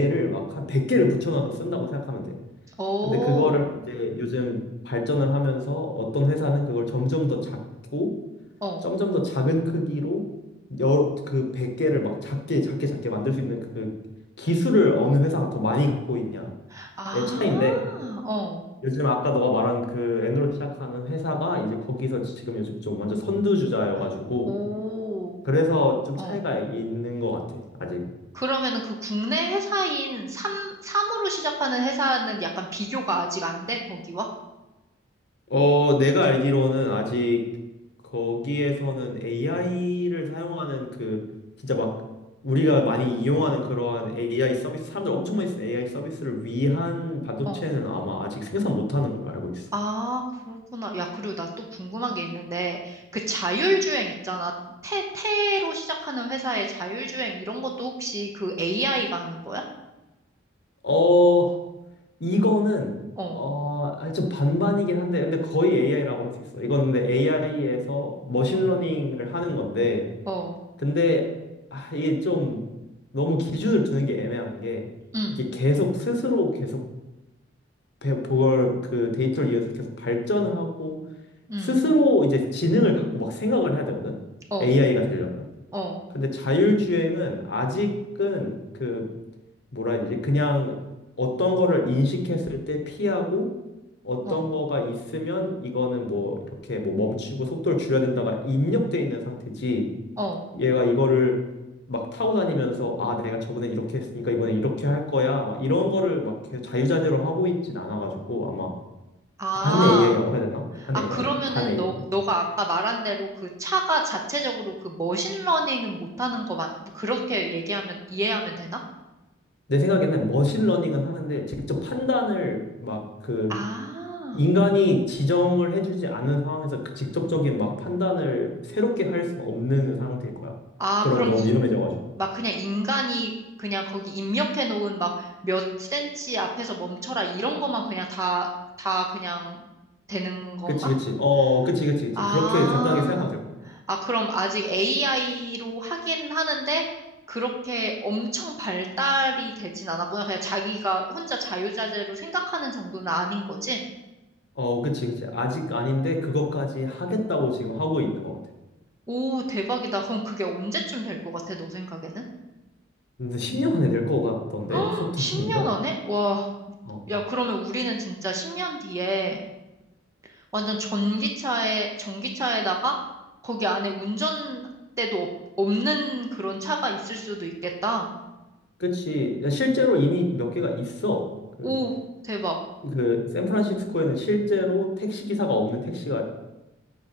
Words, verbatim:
얘를 막 한 백 개를 붙여놔도 쓴다고 생각하면 돼. 근데 오, 그거를 이제 요즘 발전을 하면서 어떤 회사는 그걸 점점 더 작고 어, 점점 더 작은 크기로 여러 그 백 개를 막 작게 작게 작게 만들 수 있는 그 기술을 어느 회사가 더 많이 갖고 있냐의 차이인데 아, 어, 요즘 아까 너가 말한 그 N으로 시작하는 회사가 이제 거기서 지금 요즘 좀 완전 선두주자여가지고 오, 그래서 좀 어. 차이가 있는 것 같아 아직. 그러면은 그 국내 회사인 삼, 삼으로 시작하는 회사는 약간 비교가 아직 안 돼, 거기와? 어, 내가 알기로는 아직 거기에서는 에이아이를 사용하는 그 진짜 막 우리가 많이 이용하는 그러한 에이아이 서비스 사람들 엄청 많이 쓰는 에이아이 서비스를 위한 어. 반도체는 아마 아직 생산 못하는 걸로 알고 있어. 아, 그렇구나. 야, 그리고 나 또 궁금한 게 있는데, 그 자율주행 있잖아. 테, 테로 시작하는 회사의 자율주행 이런 것도 혹시 그 에이아이가 하는 거야? 어, 이거는 어, 어, 아니, 좀 반반이긴 한데 근데 거의 에이아이라고 할 수 있어. 이건 근데 에이아이에서 머신러닝을 하는 건데 어, 근데 아, 이게 좀 너무 기준을 두는 게 애매한 게 이게 응, 계속 스스로 계속 배- 그걸 그 데이터를 이어서 계속 발전을 하고 응, 스스로 이제 지능을 갖고 막 생각을 해야 되거든. 어, 에이아이가 되려면. 어, 근데 자율주행은 아직은 그 뭐라 해야 되지? 그냥 어떤 거를 인식했을 때 피하고 어떤 어. 거가 있으면 이거는 뭐 이렇게 뭐 멈추고 속도를 줄여야 된다가 입력돼 있는 상태지. 어, 얘가 이거를 막 타고 다니면서 아 내가 저번에 이렇게 했으니까 이번에 이렇게 할 거야 막 이런 거를 막 계속 자유자재로 하고 있진 않아가지고 아마 반 에이아이라고 해야 아, 되나? 반 아, 에이아이? 반 그러면은 너, 에이아이. 너가 아까 말한 대로 그 차가 자체적으로 그 머신러닝은 못하는 거 맞, 그렇게 얘기하면, 이해하면 되나? 내 생각에는 머신러닝은 하는데 직접 판단을 막 그 아, 인간이 지정을 해주지 않은 상황에서 그 직접적인 막 판단을 새롭게 할 수가 없는 상태일 거야. 아, 그럼 그럼 너무 이, 위험해져가지고. 막 그냥 인간이 그냥 거기 입력해 놓은 막 몇 센치 앞에서 멈춰라 이런 것만 그냥 다, 다 그냥 되는 그치, 그치. 건가? 어, 그치, 그치, 그치. 그렇게 간단하게 생각하면 될 아, 거야. 아, 그럼 아직 에이아이로 하긴 하는데 그렇게 엄청 발달이 되진 않았구나. 그냥 자기가 혼자 자유자재로 생각하는 정도는 아닌 거지? 어, 그치, 그치. 아직 아닌데 그것까지 하겠다고 지금 하고 있는 것 같아. 오, 대박이다. 그럼 그게 언제쯤 될 것 같아, 너 생각에는? 근데 십 년 안에 될 것 같던데? 속도 십 년 기준으로? 안에? 와, 어. 야, 그러면 우리는 진짜 십 년 뒤에 완전 전기차에, 전기차에다가 거기 안에 운전대도 없- 없는 그런 차가 있을 수도 있겠다. 그치. 실제로 이미 몇 개가 있어. 그 오, 대박. 그 샌프란시스코에는 실제로 택시 기사가 없는 택시가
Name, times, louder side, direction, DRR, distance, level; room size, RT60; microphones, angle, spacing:
voice 1, 0.0-2.4 3.0-4.6 4.8-7.6 7.9-8.1 8.8-10.2 10.7-13.9 14.4-16.5 17.1-17.8 18.8-24.5 25.4-28.0 35.5-37.4 38.1-41.2 41.6-41.9 42.4-49.6 60.8-61.5 62.2-62.9 63.3-70.1 70.8-71.2 71.7-72.6 73.1-74.9 75.4-76.8 78.0-81.0 81.6-84.2 84.6-85.5 86.1-89.0 89.7-90.8 91.2-93.5 94.0-96.4 96.7-99.9 100.5-101.4 101.9-108.7 109.6-112.0 119.7-123.6 124.3-130.5 131.0-131.9 140.7-143.3 154.6-158.3 163.2-164.9 165.2-165.6 166.8-167.0 178.8-181.2 181.6-181.8 182.8-186.2, left 2 dB, 60° left, 5 dB, 1.0 m, -24 dB
voice 2, 2.8-3.6 8.6-8.9 16.7-18.7 24.5-25.4 26.2-26.4 28.3-34.3 47.4-47.7 49.7-51.5 51.8-54.5 54.8-59.6 63.2-63.4 68.5-68.6 70.3-70.6 75.1-75.4 81.5-81.8 84.5-84.8 85.7-86.0 94.3-94.4 100.2-100.5 109.4-110.2 110.9-118.8 123.5-124.5 130.8-131.5 132.2-133.3 133.6-138.5 138.8-139.6 140.1-140.9 142.2-143.3 143.9-146.8 147.3-153.8 159.1-162.2 164.7-166.5 167.1-169.4 170.5-172.9 173.4-174.7 175.0-175.3 175.6-178.1 181.6-182.0 182.2-182.6, right 1 dB, 15° right, 2 dB, 0.8 m, -28 dB
8.2 x 4.7 x 4.4 m, 1.0 s
head